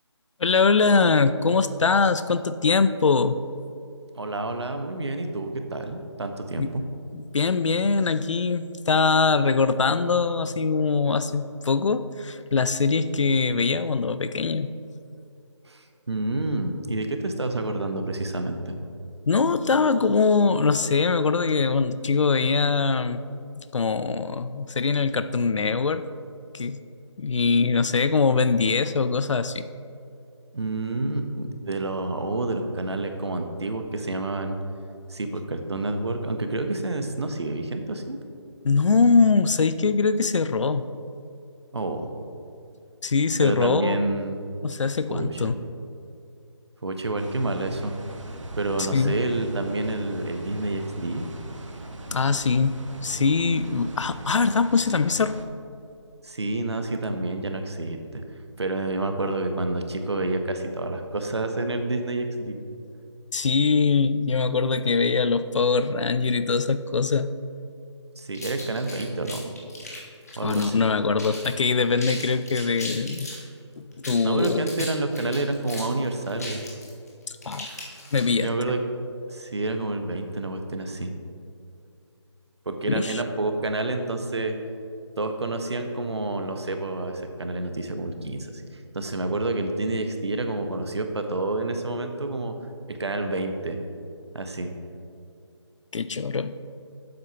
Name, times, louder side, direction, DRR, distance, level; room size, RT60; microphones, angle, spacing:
voice 1, 0.4-3.4 6.6-6.7 7.1-14.7 19.3-23.2 23.6-26.0 26.5-26.8 27.2-29.7 38.6-40.8 43.0-44.0 44.6-45.6 48.8-49.2 52.1-55.4 63.3-67.3 70.4-73.3 73.8-74.6 77.5-77.7 78.1-78.5 82.9-83.2 95.9-96.6, left 4 dB, 80° left, 12 dB, 0.4 m, -22 dB
voice 2, 4.2-6.8 15.7-18.8 30.5-34.6 35.1-38.2 41.7-42.1 43.4-44.4 45.1-45.5 46.8-47.9 48.6-51.2 56.2-58.0 58.6-62.6 68.2-69.4 70.4-70.9 74.2-76.6 78.4-78.8 79.3-81.1 82.7-84.5 85.2-88.6 88.9-92.5 92.9-93.8 94.3-94.7, right 2 dB, 60° right, 6 dB, 0.9 m, -28 dB
sound 1, 47.2-55.5, right 1 dB, 85° right, 1.0 m, -40 dB
sound 2, 68.3-70.9 71.2-71.5 71.8-73.4 73.9-78.5, left 2 dB, 30° left, 1.3 m, -38 dB
9.1 x 7.7 x 2.9 m, 2.6 s
figure-of-eight pair, 180°, 15 cm